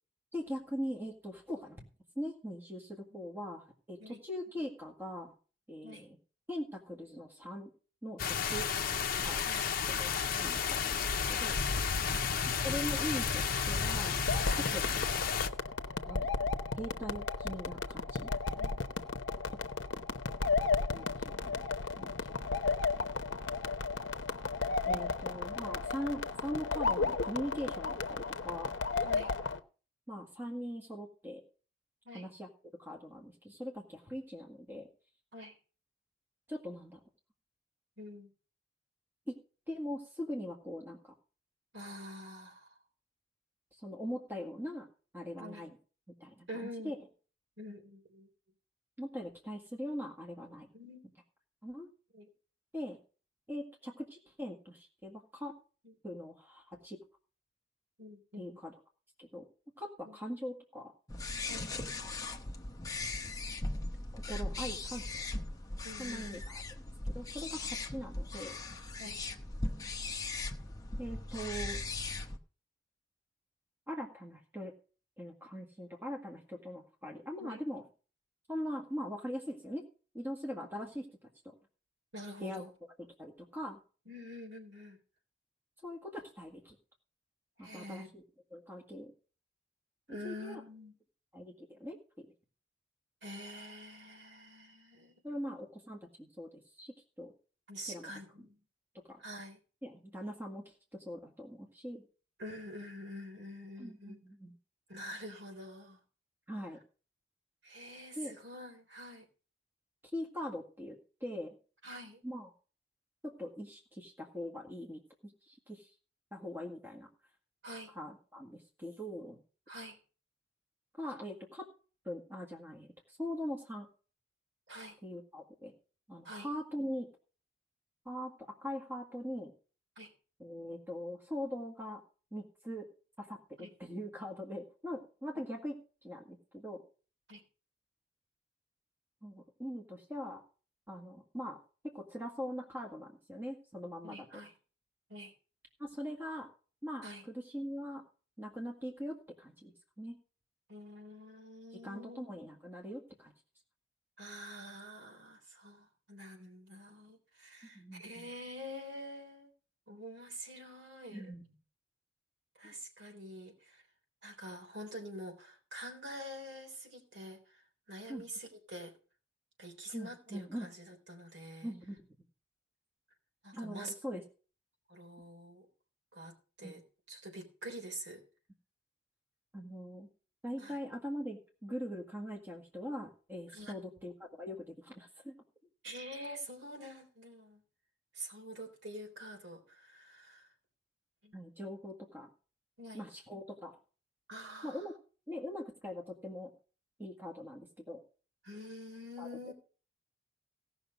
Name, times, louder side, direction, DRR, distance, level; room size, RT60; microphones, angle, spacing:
voice 1, 0.3-1.9 2.2-5.3 5.7-6.2 6.5-7.7 8.0-8.7 9.2-9.4 9.9-10.1 10.4-11.6 12.6-14.2 14.5-14.8 16.1-16.5 16.8-18.3 19.5-19.6 20.9-21.6 22.0-22.3 24.8-28.8 30.1-31.4 32.1-32.5 32.8-34.9 36.5-37.0 39.3-39.4 39.7-41.1 43.7-44.9 45.1-45.8 46.1-47.0 49.0-50.7 51.6-51.9 52.7-53.0 53.5-55.6 56.0-57.0 58.4-58.7 59.2-59.5 59.8-60.9 64.1-65.2 66.0-66.6 67.0-68.9 71.0-71.8 73.9-74.7 75.2-77.8 78.5-79.8 80.1-81.1 81.4-81.5 82.4-82.6 83.2-83.8 85.8-86.8 87.6-88.2 88.5-89.1 90.2-90.6 91.3-92.3 95.2-96.5 96.8-97.3 97.9-98.1 98.4-98.5 99.1-99.2 99.8-102.0 103.8-104.6 106.5-106.8 108.1-108.3 110.1-111.6 112.2-112.5 113.2-115.9 116.3-117.1 117.9-119.4 121.0-121.7 122.1-123.9 125.0-125.7 126.1-127.1 128.1-129.5 130.4-132.0 132.3-132.9 133.2-135.8 136.0-136.8 139.2-140.4 140.9-141.6 141.9-144.3 145.8-146.5 146.8-148.0 148.4-150.2 151.8-153.3 157.7-158.3 161.1-161.5 168.1-168.2 169.9-170.7 171.6-172.0 173.5-174.2 176.6-176.7 179.5-180.1 180.4-185.4 191.3-192.3 192.9-193.8 194.6-194.9 195.3-196.5 197.0-198.0 199.2-199.3, equal, 10° right, 1 dB, 1.8 m, -42 dB
sound 1, 8.2-15.5, left 6 dB, 50° left, 0.8 m, -32 dB
sound 2, 14.3-29.6, left 4 dB, 80° left, 0.8 m, -34 dB
voice 2, 24.7-25.1 29.0-29.3 32.1-32.3 35.3-35.6 38.0-38.3 41.7-42.8 45.4-45.7 46.5-47.0 47.6-48.3 50.7-51.0 52.1-52.3 55.8-55.9 58.0-58.6 60.0-60.2 61.5-61.7 65.8-66.4 67.9-68.0 69.0-69.2 77.4-77.6 82.1-82.7 84.1-85.0 87.6-88.1 90.1-91.0 93.2-95.6 97.7-98.6 99.2-99.6 102.4-104.2 104.9-106.0 107.6-109.3 111.8-112.2 117.6-117.9 119.7-120.0 124.7-125.0 126.2-126.5 130.0-130.1 133.6-133.7 135.3-135.4 137.3-137.4 144.0-144.5 145.1-145.3 147.0-147.2 150.7-152.2 154.2-159.5 159.9-161.3 162.6-163.8 164.2-168.9 169.6-171.7 173.4-173.9 174.9-175.7 176.1-176.8 177.1-178.2 180.6-180.8 183.5-183.8 185.8-187.6 188.1-190.5 191.2-191.4 192.8-193.0 194.3-194.9 198.4-199.5, equal, 70° right, 2 dB, 3.5 m, -47 dB
sound 3, 61.1-72.4, left 2 dB, 20° left, 0.9 m, -39 dB
16.5 x 6.2 x 5.2 m, 0.38 s
head